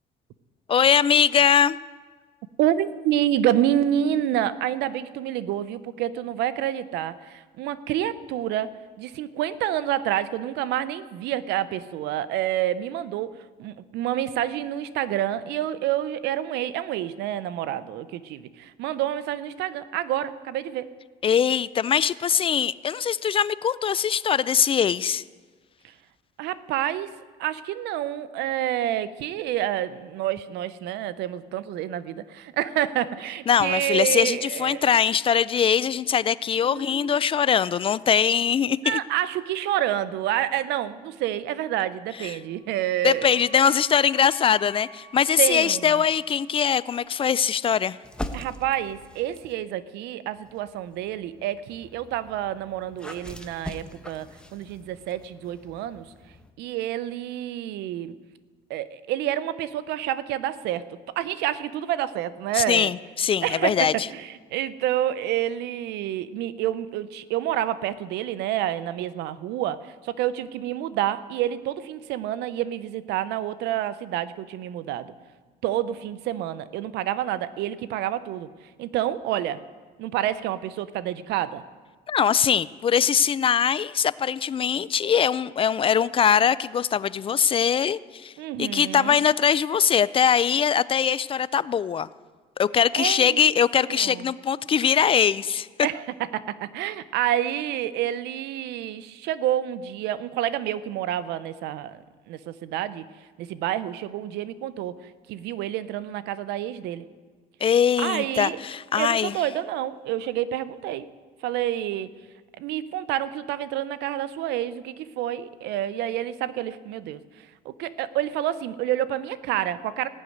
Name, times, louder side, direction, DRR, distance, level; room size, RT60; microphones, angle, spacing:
voice 1, 0.7-1.8 21.2-25.2 33.5-39.0 42.2-42.4 43.0-48.0 62.5-64.1 82.1-88.3 88.6-92.1 92.6-95.7 107.6-109.4, left 8 dB, 30° left, 19 dB, 0.4 m, -22 dB
voice 2, 2.6-13.3 13.6-20.9 26.4-27.1 27.4-34.9 36.6-37.2 38.8-43.4 45.4-46.0 48.3-56.0 56.6-58.2 58.7-60.8 61.2-62.9 63.4-75.1 75.6-78.5 78.8-79.6 80.0-81.6 88.4-89.2 92.9-93.5 93.9-94.2 95.8-96.0 96.3-102.0 102.3-103.1 103.4-104.9 105.3-107.1 108.0-108.6 109.0-111.1 111.4-112.1 112.6-117.2 117.6-120.1, right 12 dB, 85° right, 15 dB, 0.7 m, -28 dB
Wind instrument woodwind instrument, 42.3-47.1, right 1 dB, 50° left, 2.0 m, -50 dB
Falling On Wet Grass, 48.0-49.6 50.3-56.5, left 1 dB, 5° left, 1.0 m, -41 dB
17.0 x 6.5 x 9.3 m, 1.4 s
cardioid pair, 110°, 17 cm